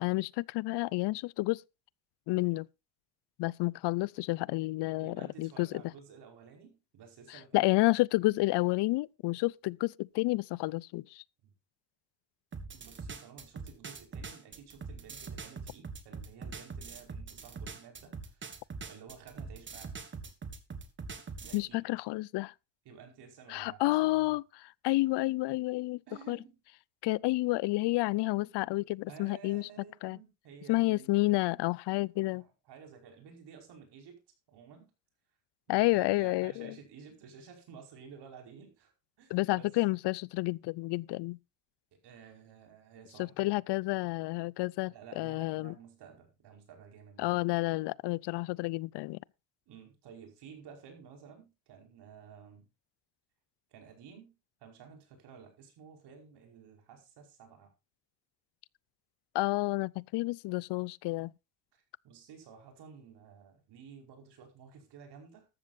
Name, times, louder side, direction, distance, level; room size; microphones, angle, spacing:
voice 1, 0.0-1.6 2.3-2.7 3.4-5.8 7.3-11.2 21.5-22.5 23.5-26.0 26.3-26.4 27.0-29.7 30.0-30.2 30.7-32.4 35.7-36.8 39.3-41.4 43.2-45.7 47.2-49.2 59.3-61.3, left 20 dB, 80° left, 0.5 m, -30 dB
voice 2, 5.0-7.7 11.4-11.5 12.7-18.4 18.9-20.0 21.4-21.9 22.8-24.3 26.1-26.6 29.1-31.1 32.4-34.2 34.5-34.9 35.7-38.9 39.2-39.7 42.0-43.8 44.9-47.4 49.7-52.7 53.7-54.3 54.6-57.7 61.7-65.5, right 7 dB, 75° right, 5.2 m, -53 dB
sound 1, 12.5-21.6, right 4 dB, 30° right, 1.7 m, -43 dB
14.0 x 12.5 x 2.6 m
cardioid pair, 150°, 41 cm